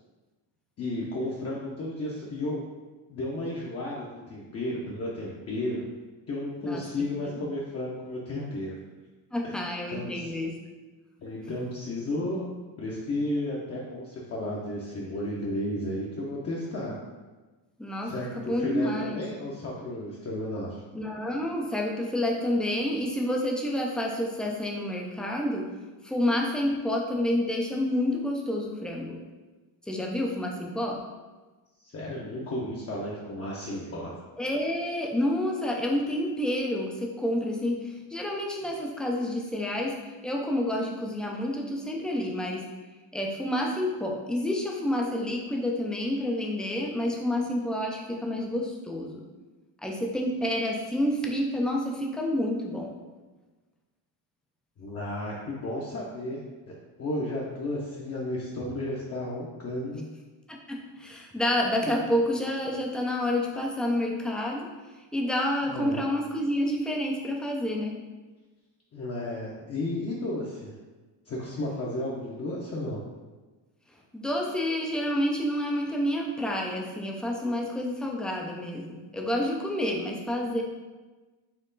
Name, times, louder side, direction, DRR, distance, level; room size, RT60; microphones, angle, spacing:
voice 1, 0.8-2.6 3.1-5.8 6.3-8.7 9.4-9.5 9.9-10.3 11.2-12.5 12.8-17.0 18.0-20.8 31.8-34.1 54.8-60.0 61.8-61.9 65.7-66.0 68.9-70.7 71.3-73.0, left 1 dB, 30° left, -5 dB, 0.6 m, -33 dB
voice 2, 6.6-7.5 9.3-10.5 17.8-19.3 20.9-25.7 26.0-29.2 29.9-31.0 34.4-40.0 40.2-42.7 43.1-49.2 49.8-52.9 60.5-64.7 65.1-68.0 74.1-80.6, left 1 dB, ahead, 0 dB, 0.3 m, -29 dB
4.4 x 2.9 x 3.8 m, 1.3 s
cardioid pair, 140°, 46 cm